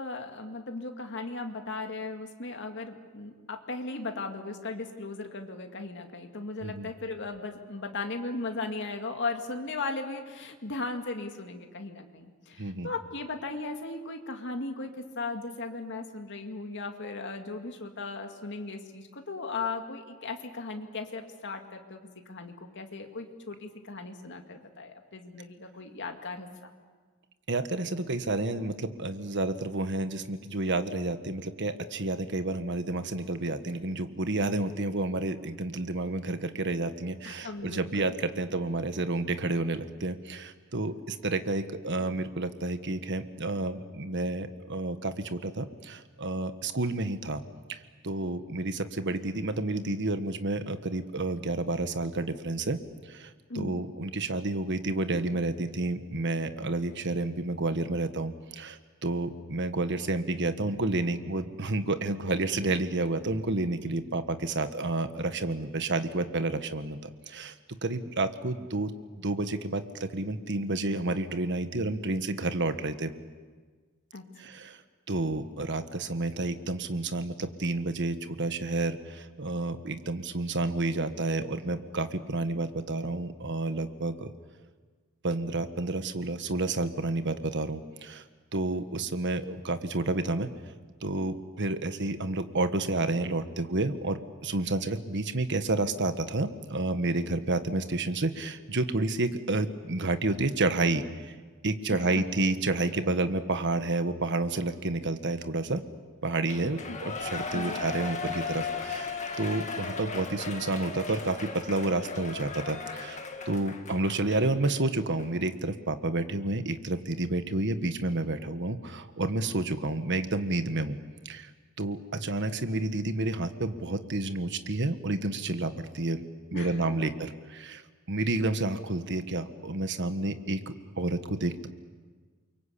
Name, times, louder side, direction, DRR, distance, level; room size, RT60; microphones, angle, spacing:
voice 1, 0.0-26.5 37.2-38.1 53.5-53.8 74.1-74.2 101.9-102.2 106.9-107.0 107.5-107.9 126.5-127.1, left 3 dB, 55° left, 4 dB, 2.3 m, -37 dB
voice 2, 12.6-12.9 27.5-47.4 47.7-52.8 53.1-67.5 67.8-68.9 69.2-73.1 74.4-74.8 75.1-84.3 85.2-88.2 88.5-90.5 91.0-101.3 101.6-105.8 106.2-109.1 109.4-113.2 113.4-121.0 121.2-121.5 121.8-126.2 126.5-127.8 128.1-131.7, right 2 dB, 55° right, 10 dB, 1.5 m, -30 dB
Shout / Cheering, 106.5-114.8 115.2-115.3, left 4 dB, 35° left, 2.1 m, -37 dB
28.5 x 23.5 x 8.4 m, 1.5 s
head